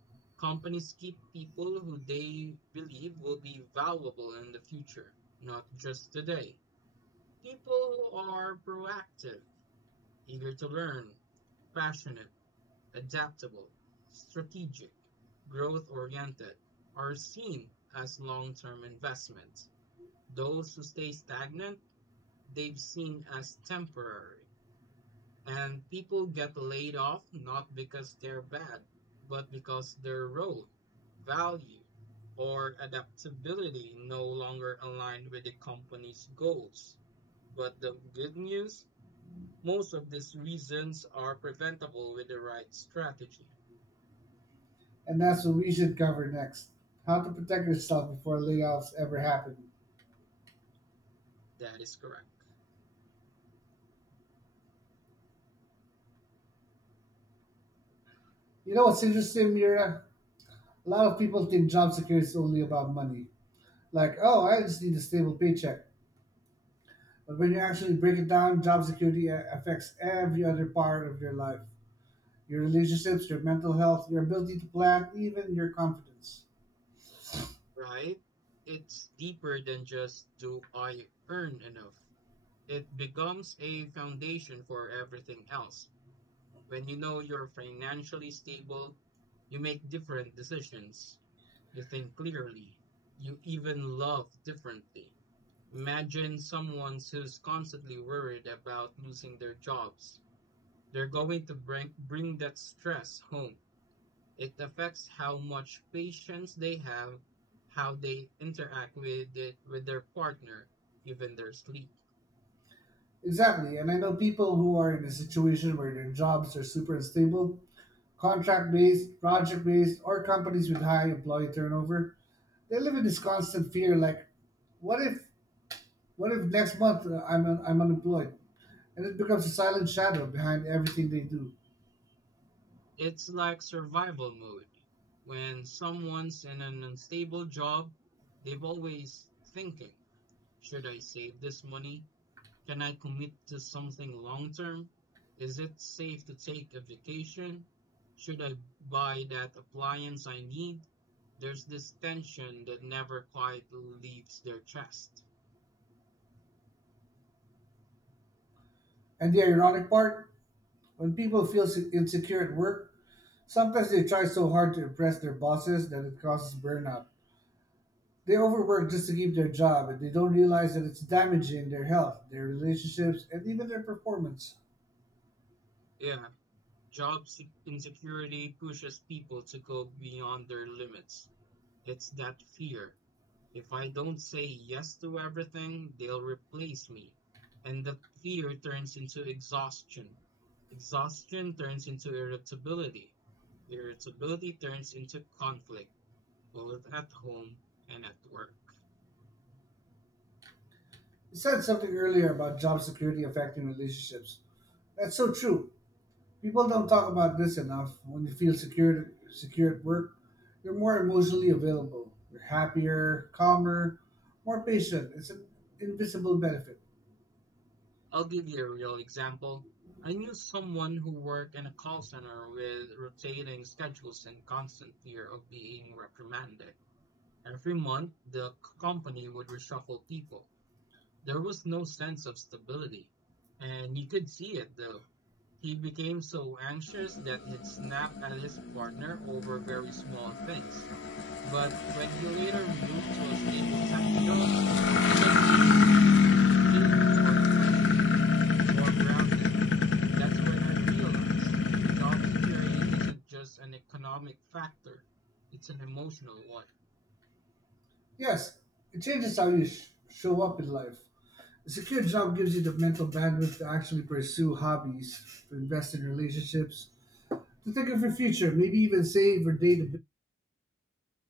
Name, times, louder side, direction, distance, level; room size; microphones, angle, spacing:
voice 1, 0.4-5.1 5.4-6.5 7.4-9.4 10.3-11.1 11.7-12.3 12.9-13.7 14.1-14.9 15.5-16.5 16.9-19.7 20.3-21.8 22.5-24.4 25.5-28.8 29.2-30.7 31.3-31.8 32.4-36.9 37.5-38.8 39.6-43.3 51.6-52.2 77.8-78.2 78.7-81.9 82.7-85.9 86.7-88.9 89.5-91.1 91.7-92.7 93.2-95.1 95.7-100.2 100.9-103.6 104.4-107.2 107.7-110.6 111.0-111.9 133.0-134.6 135.3-137.9 138.4-139.2 139.5-139.9 140.6-142.0 142.7-144.9 145.4-147.7 148.2-150.8 151.4-155.1 176.0-176.3 176.9-181.3 181.9-182.9 183.5-187.1 187.6-188.0 188.2-190.1 190.7-193.1 193.7-195.9 196.5-197.6 197.9-198.5 218.1-219.6 220.0-226.7 227.4-230.4 231.2-233.0 233.6-235.0 235.6-240.9 241.4-244.5 245.1-245.9 246.7-248.0 248.7-249.5 250.1-251.6 251.9-255.0 255.6-256.6, right 4 dB, 75° right, 0.7 m, -38 dB
voice 2, 39.3-39.6 45.1-46.6 47.1-49.5 58.7-60.0 60.9-63.3 63.9-65.8 67.3-71.6 72.5-76.4 77.1-77.5 113.2-117.6 118.2-122.1 122.7-124.2 124.8-125.2 125.7-125.8 126.2-128.4 128.7-131.5 159.2-160.3 161.0-162.9 163.5-167.0 168.3-174.5 201.3-204.4 205.0-205.7 206.4-210.1 210.6-214.0 214.5-215.4 215.8-216.8 258.2-258.5 258.9-261.0 261.4-266.8 267.3-270.0, right 1 dB, 15° right, 0.5 m, -28 dB
sound 1, 237.0-253.1, left 4 dB, 70° left, 0.5 m, -26 dB
3.3 x 2.0 x 4.1 m
head